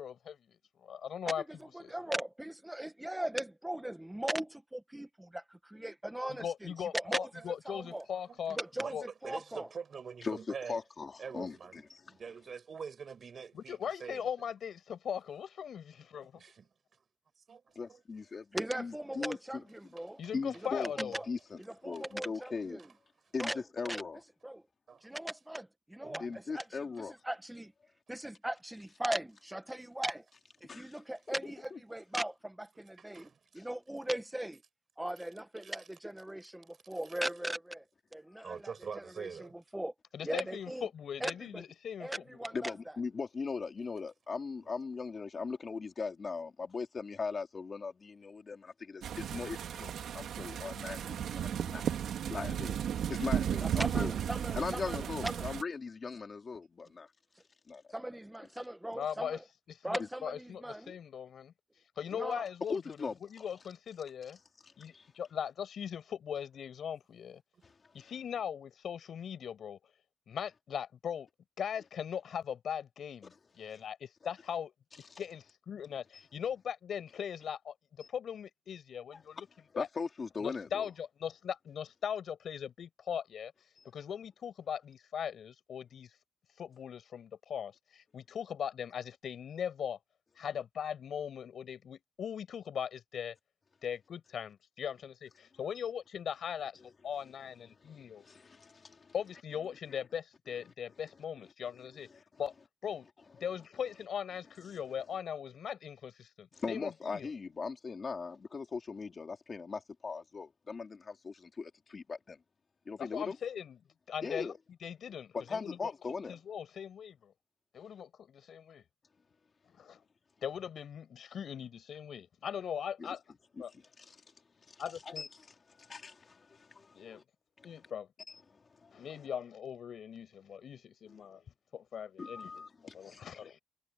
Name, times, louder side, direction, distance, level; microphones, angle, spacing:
voice 1, 0.0-1.4 1.8-2.0 6.3-8.6 8.9-9.1 13.5-16.4 20.2-21.2 40.1-42.1 58.9-59.4 59.7-61.5 62.0-64.4 64.8-67.4 67.9-69.8 70.3-71.3 71.6-74.7 75.0-79.5 79.7-79.9 80.4-83.5 83.9-86.1 86.6-90.0 90.4-93.4 93.8-98.2 99.1-102.1 102.4-102.5 102.8-103.1 103.4-107.3 113.0-113.8 114.1-114.5 114.8-115.9 116.3-117.3 117.7-118.8 119.7-120.0 120.4-123.2 123.6-123.7 124.8-125.3 126.9-127.2 127.6-128.1 128.9-131.4 131.7-132.5 132.9-133.6, left 8 dB, 75° left, 7.6 m, -40 dB
voice 2, 1.2-1.6 1.9-7.3 7.6-8.0 8.5-9.7 18.5-20.2 20.8-21.3 21.6-22.8 23.4-24.1 24.4-24.6 25.0-26.7 27.2-27.7 28.1-30.2 30.6-34.6 35.0-37.8 38.1-38.7 39.2-39.5 39.7-39.9 40.2-40.9 41.2-41.6 42.0-42.7 53.6-55.4 57.9-59.4 59.8-60.9 62.1-62.4, right 1 dB, 10° right, 1.5 m, -39 dB
voice 3, 9.2-10.8 11.2-14.3 16.3-16.7 17.5-18.0 20.0-20.1 24.9-25.1 26.0-26.4 28.1-28.2 33.0-33.4 35.2-35.3 35.6-35.8 36.9-37.2 38.4-39.6 44.6-44.7 67.5-67.6, right 6 dB, 55° right, 5.9 m, -45 dB
voice 4, 10.2-12.0 17.8-19.6 20.3-22.8 23.3-24.2 26.2-27.1 30.7-31.0 31.7-31.8 33.6-33.7 42.5-51.9 52.3-52.8 53.1-54.1 54.6-57.1 57.7-57.8 62.7-63.2 64.9-65.1 67.6-67.7 68.0-68.1 76.1-76.2 79.8-80.9 97.7-99.1 106.6-112.4 112.9-113.4 114.2-114.6 115.3-116.4 123.0-123.2 124.0-124.2 124.7-125.3 125.8-127.2 127.6-127.7 128.8-129.0 131.1-131.3 132.2-133.3, left 4 dB, 45° left, 3.6 m, -40 dB
sound 1, 49.0-55.6, right 9 dB, 90° right, 2.9 m, -35 dB
cardioid pair, 95°, 0 cm